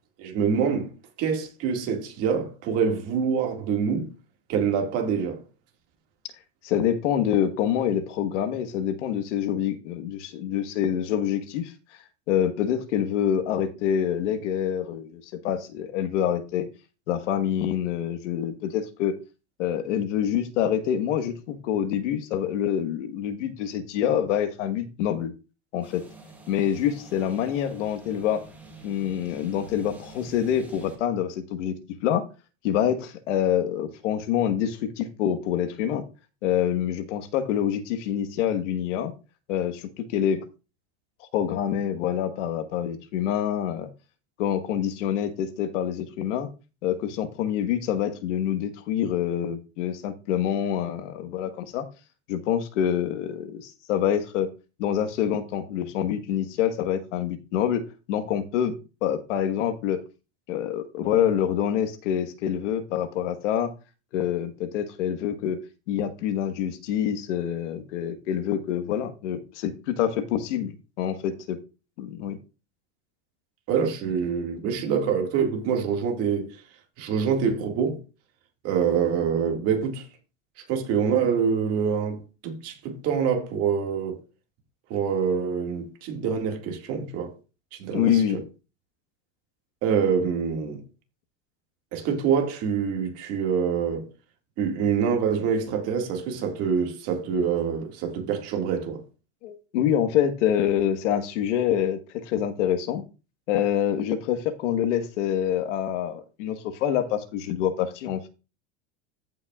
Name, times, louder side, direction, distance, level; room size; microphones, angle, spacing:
voice 1, 0.2-0.9 1.2-4.1 4.5-5.4 73.7-76.6 77.0-78.0 78.6-80.1 80.7-84.2 84.9-87.3 87.8-88.2 89.8-90.8 91.9-94.1 94.6-99.0, right 6 dB, 40° right, 2.0 m, -25 dB
voice 2, 6.6-11.7 12.3-16.7 17.1-19.2 19.6-25.3 25.7-26.0 26.5-28.5 28.8-31.8 32.0-32.2 32.6-36.0 36.4-39.1 39.5-40.4 41.3-43.9 44.4-46.5 46.8-51.8 52.3-54.5 54.8-60.0 60.5-63.7 64.1-65.6 65.9-71.6 72.0-72.4 87.9-88.4 99.4-103.0 103.5-108.3, left 9 dB, 80° left, 1.5 m, -26 dB
sound 1, 25.8-31.0, right 3 dB, 5° right, 1.9 m, -47 dB
14.5 x 5.6 x 2.4 m
supercardioid pair, 155°, 35 cm